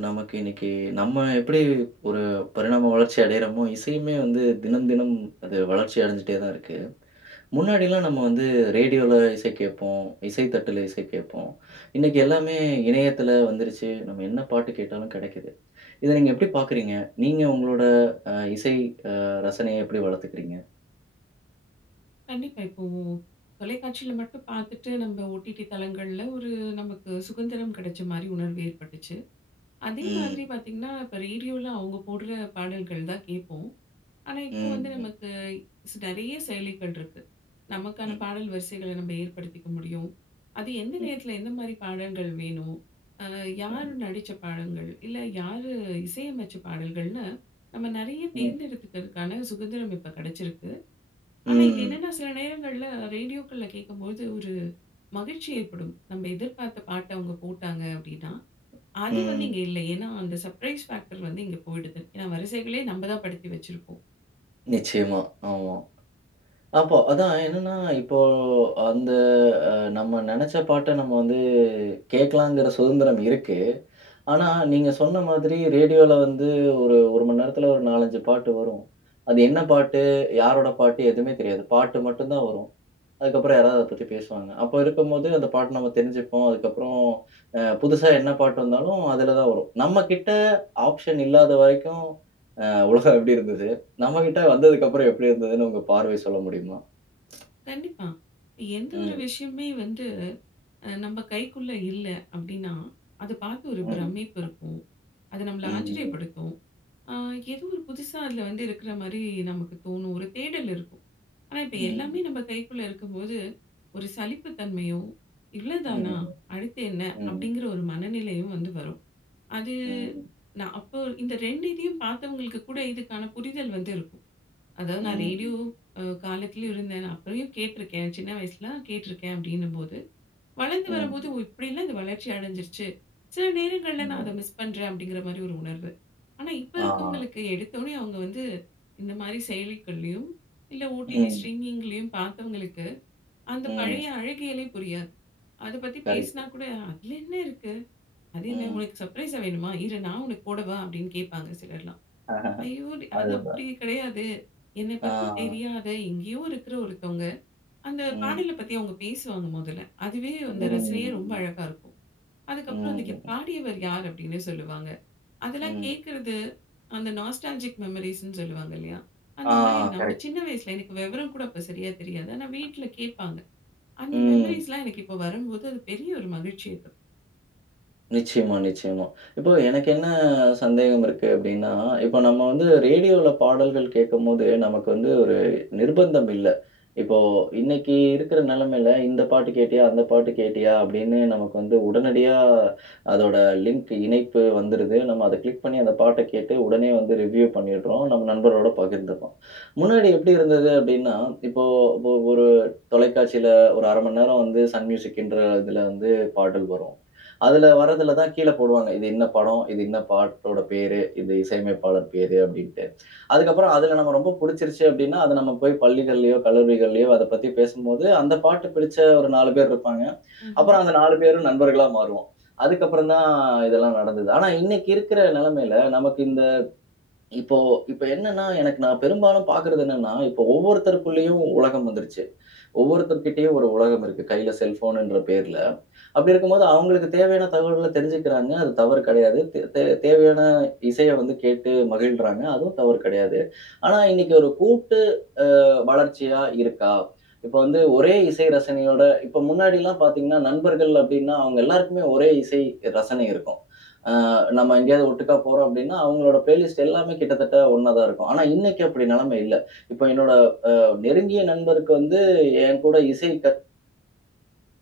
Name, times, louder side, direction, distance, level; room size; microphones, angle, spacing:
voice 1, 0.0-6.9 7.3-15.3 16.0-20.6 30.0-30.4 34.5-35.0 48.3-48.5 51.5-52.0 59.1-59.5 64.7-65.8 66.7-73.8 74.3-78.8 79.3-82.7 83.2-87.2 87.5-92.1 92.6-96.8 98.9-99.2 103.8-104.0 105.6-106.1 111.8-112.0 115.9-116.3 117.2-117.4 119.9-120.1 125.0-125.3 130.9-131.1 134.0-134.2 136.8-137.2 141.1-141.5 143.7-144.0 146.1-146.2 148.5-148.8 152.3-152.6 153.1-153.5 155.0-155.5 158.1-158.4 160.6-161.4 162.7-163.2 165.6-165.9 169.4-170.1 174.1-174.6 178.1-186.5 187.0-199.2 199.4-206.9 207.4-212.9 213.3-220.1 220.6-222.2 222.6-226.7 227.3-232.2 232.7-235.7 236.1-247.0 247.5-253.5 254.0-263.5, right 1 dB, 35° right, 0.9 m, -19 dB
voice 2, 22.3-23.2 23.6-28.7 29.0-29.2 29.8-33.7 34.3-37.0 37.7-40.1 40.5-42.8 43.2-47.4 47.7-50.8 51.5-54.7 55.1-58.4 58.9-63.8 97.7-98.1 98.6-100.3 100.8-102.9 103.2-104.8 105.3-106.5 107.1-110.8 111.5-113.5 113.9-115.1 115.5-118.9 119.5-120.1 120.5-124.0 124.8-130.0 130.6-132.9 133.3-135.9 136.4-138.6 139.0-140.3 140.7-143.0 143.5-145.1 145.6-147.8 148.3-151.9 152.6-154.4 154.7-157.4 157.8-161.7 162.5-165.0 165.4-166.5 166.9-169.0 169.4-173.4 174.0-176.8 220.4-220.8, left 2 dB, 40° left, 1.1 m, -32 dB
3.5 x 3.0 x 3.7 m
head